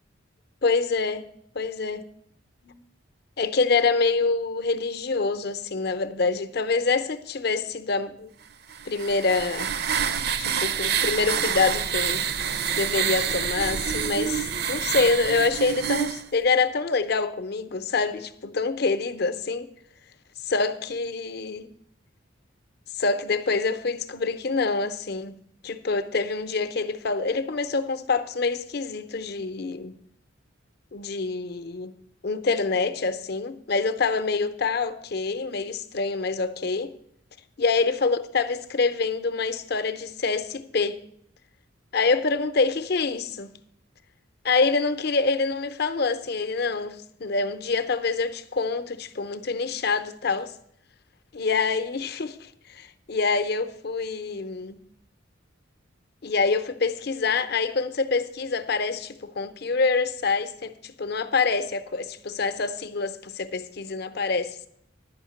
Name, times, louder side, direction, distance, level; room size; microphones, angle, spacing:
voice 1, 0.6-1.2 1.5-2.0 2.6-2.8 3.4-8.3 8.9-9.7 10.4-12.3 12.8-19.7 20.4-21.7 23.0-25.4 25.6-29.9 30.9-32.0 32.2-36.9 37.6-41.0 41.9-43.5 44.4-50.5 51.3-54.8 56.2-64.7, left 4 dB, 55° left, 0.6 m, -26 dB
sound 1, 8.7-16.2, right 8 dB, 55° right, 0.5 m, -27 dB
10.5 x 5.7 x 8.5 m
head